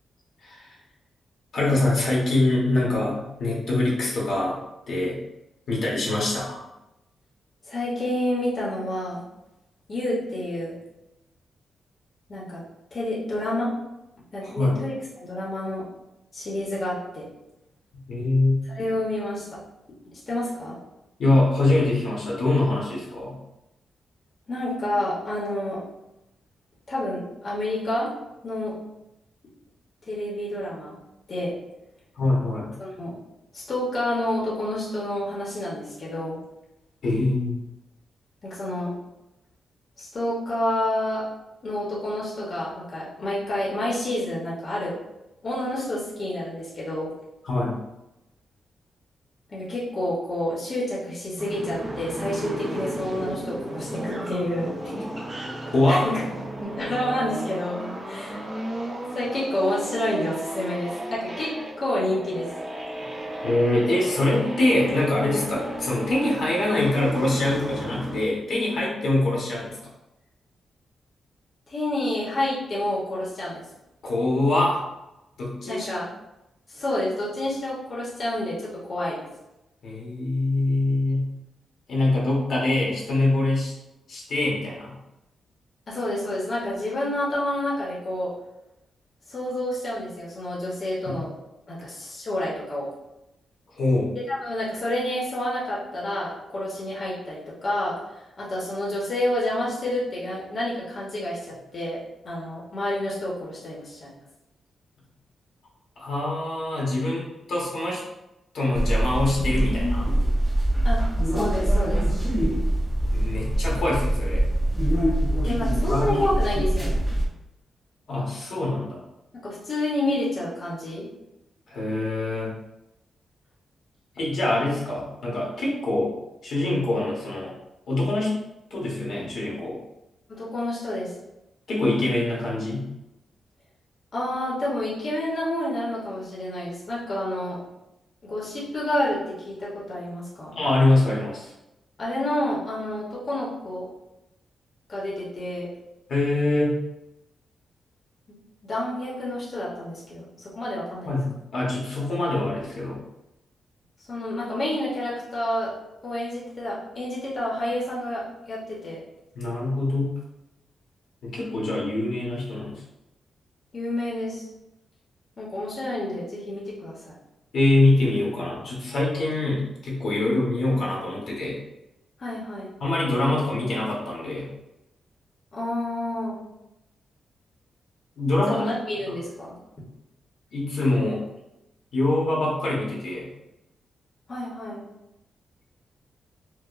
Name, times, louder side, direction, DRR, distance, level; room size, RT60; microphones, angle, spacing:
voice 1, 0.4-0.8 1.5-4.6 4.9-5.2 5.7-6.6 14.4-14.8 17.9-18.6 21.2-23.4 32.2-32.7 37.0-37.6 47.4-47.8 55.7-56.1 63.4-69.8 74.0-74.8 75.4-75.9 79.8-81.3 81.9-83.7 84.1-85.0 91.0-91.2 93.7-94.1 106.0-108.0 108.5-110.1 113.1-114.5 115.4-116.1 118.1-119.0 121.7-122.5 124.1-126.1 126.4-127.5 127.9-128.4 128.7-129.8 131.7-132.9 140.5-141.5 146.1-146.8 151.1-153.0 159.3-160.2 161.2-162.8 167.5-171.6 172.8-174.5 178.2-178.7 180.5-181.2 181.9-183.3, left 2 dB, 60° left, -4 dB, 1.0 m, -24 dB
voice 2, 7.6-9.2 9.9-10.7 12.3-12.6 12.9-13.7 14.3-15.8 16.3-17.3 18.7-19.6 20.1-20.7 24.5-25.8 26.9-28.1 28.4-28.7 30.1-31.0 31.3-31.6 32.8-33.2 33.5-36.4 38.4-38.9 40.0-41.2 41.6-45.0 45.4-47.1 49.5-54.7 55.9-56.2 56.6-57.8 58.0-58.4 59.1-61.5 61.8-62.5 71.7-73.6 75.7-76.1 76.7-79.3 85.9-88.3 89.3-91.3 91.7-92.9 94.3-102.0 102.2-104.2 110.8-112.0 115.4-117.0 119.3-121.1 130.3-131.1 134.1-137.6 138.2-140.6 142.0-143.9 144.9-145.7 148.3-148.4 148.6-151.1 154.1-155.7 156.0-159.0 163.7-164.4 165.4-167.1 172.2-172.7 175.5-176.4 178.5-179.6 184.3-184.8, left 1 dB, 35° left, -7 dB, 0.9 m, -29 dB
sound 1, 51.4-68.3, right 1 dB, 35° right, 0.7 m, -34 dB
sound 2, 108.7-117.3, right 1 dB, ahead, 0.7 m, -23 dB
4.7 x 2.1 x 2.4 m, 0.92 s
wide cardioid pair, 155°, 0 cm